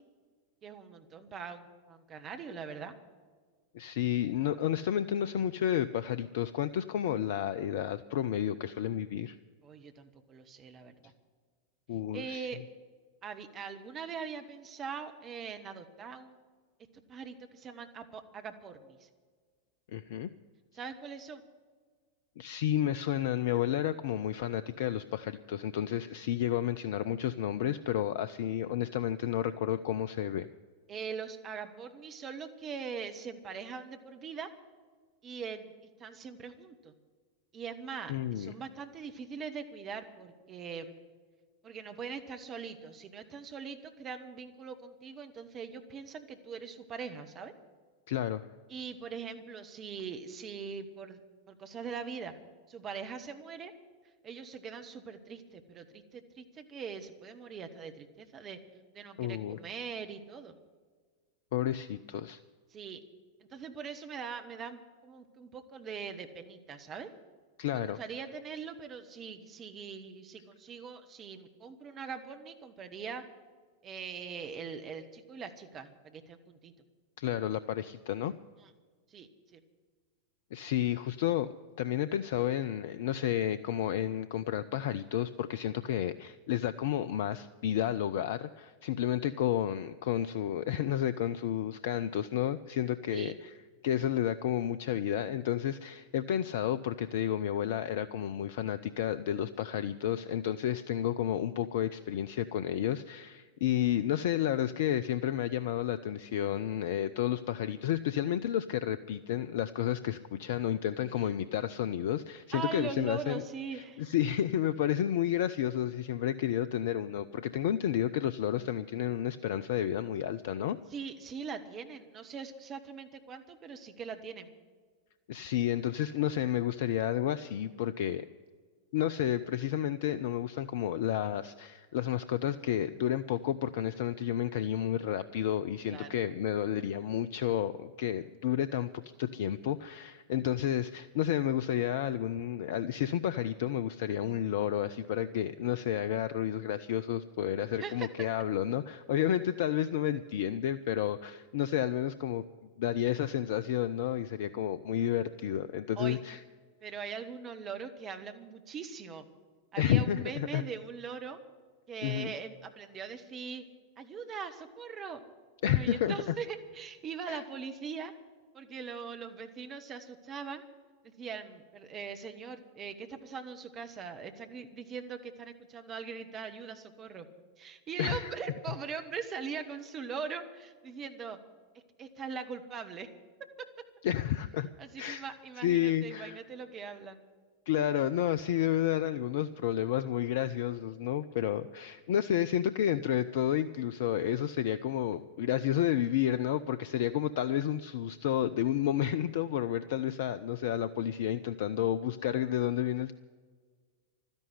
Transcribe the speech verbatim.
que es un montón para un, pa' un canario, la verdad. Sí, no, honestamente no sé mucho de pajaritos. ¿Cuánto es como la edad promedio que suelen vivir? Pues yo tampoco lo sé, la verdad. Uh, Eh, sí. habí- ¿alguna vez había pensado en adoptar un- estos pajaritos que se llaman apo- agapornis? Ujú. ¿Sabes cuáles son? Sí, me suenan. Mi abuela era como muy fanática de los pajaritos, entonces sí llegó a mencionar muchos nombres, pero así honestamente no recuerdo cómo se ve. Eh, los agapornis son los que se emparejan de por vida y, en- y están siempre juntos. Y es más, Mm, son bastante difíciles de cuidar porque, porque no pueden estar solitos. Si no están solitos, crean un vínculo contigo, entonces ellos piensan que tú eres su pareja, ¿sabes? claro. Y por ejemplo, si, si por, por cosas de la vida su pareja se muere, ellos se quedan súper tristes, pero tristes, tristes que se puede morir hasta de tristeza, de, de no querer Uh, comer y todo. pobrecitos. Sí, entonces por eso me da, me da como que un poco de, de penita, ¿sabes? Me Claro. gustaría tenerlo, pero si, si, si consigo, si me compro un Agaponni, compraría eh, el, el chico y la chica, para que estén juntitos. Claro, la parejita, ¿no? Mm, sí, sí. Sí, justo también he pensado en, no sé, como en comprar pajaritos porque siento que les da como más vida al hogar, simplemente con, con su, no sé, con sus cantos, ¿no? Siento que, Sí, que eso le da como mucha vida. Entonces he pensado, porque te digo, mi abuela era como muy fanática de los pajaritos, entonces tengo como un poco de experiencia con ellos. Y no sé, la verdad es que siempre me ha llamado la atención eh, todos los pajaritos, especialmente los que repiten las cosas que escuchan o intentan como imitar sonidos. Siento ay, que los se me loros, hacen, sí. sí, me parecen muy graciosos y siempre he querido tener uno, porque tengo entendido que los loros también tienen una esperanza de vida muy alta, ¿no? Sí, sí la tienen. No sé exactamente cuánto, pero sí que la tienen. Sí, entonces, no sé, me gustaría algo así porque no sé, precisamente no me gustan como las, las mascotas que duren poco porque honestamente yo me encariño muy rápido y siento Claro. que me dolería mucho que dure tan poquito tiempo. Entonces, no sé, me gustaría algún, al- si es un pajarito, me gustaría un loro así para que, no sé, haga ruidos graciosos, poder hacer como que hablo, ¿no? Obviamente tal vez no me entiende, pero no sé, al menos como daría esa sensación, ¿no? Y sería como muy divertido. Entonces... Hoy, pero hay algunos loros que hablan muchísimo. Había un meme de un loro Ujú. que em- aprendió a decir, ayuda, socorro. Bueno, y entonces iba la policía porque lo- los vecinos se asustaban. Decían, "Per- eh, señor, eh, ¿qué está pasando en su casa? Está gri- diciendo que están escuchando a alguien gritar, ayuda, socorro. Y el hombre, el pobre hombre salía con su loro diciendo, "Es que esta es la culpable". Así que ima- Sí, imagínate, imagínate lo que hablan. claro, no, sí debe dar algunos problemas muy graciosos, ¿no? Pero no sé, siento que dentro de todo incluso eso sería como gracioso de vivir, ¿no? Porque sería como tal vez un susto de un momento por ver tal vez a, no sé, a la policía intentando buscar de dónde viene el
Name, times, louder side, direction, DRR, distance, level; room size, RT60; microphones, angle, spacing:
voice 1, 0.6-2.9 9.6-11.1 12.1-12.6 13.2-16.4 17.1-19.1 20.7-21.4 30.9-34.5 35.2-35.7 36.0-36.9 37.5-41.0 41.6-47.5 48.7-51.2 51.5-52.3 52.7-53.7 54.2-58.6 58.9-60.5 62.7-63.0 63.5-67.1 67.7-73.2 73.8-76.7 78.6-78.7 79.1-79.6 93.1-93.3 112.5-114.0 120.9-124.5 135.9-136.2 147.8-148.1 155.9-156.2 156.8-159.2 159.7-161.4 161.9-163.6 164.0-165.2 165.6-168.1 168.5-170.6 171.0-177.3 177.6-181.4 182.0-183.1 183.6-183.7 184.8-187.2, right 6 dB, 25° right, 7 dB, 1.4 m, -42 dB
voice 2, 3.7-9.4 11.9-12.6 19.9-20.3 22.4-30.5 38.1-38.5 48.1-48.5 59.2-59.6 61.5-62.4 67.6-68.0 77.2-78.3 80.5-93.5 93.8-113.4 113.7-120.8 125.3-128.3 128.9-152.4 152.8-156.4 159.8-160.6 162.0-162.3 165.6-166.2 167.3-167.4 178.0-178.3 184.0-184.7 185.0-185.3 185.6-186.4 187.7-203.1, left 11 dB, 55° left, 14 dB, 0.4 m, -31 dB
12.5 x 10.5 x 9.9 m, 1.6 s
figure-of-eight pair, 90°, 0 cm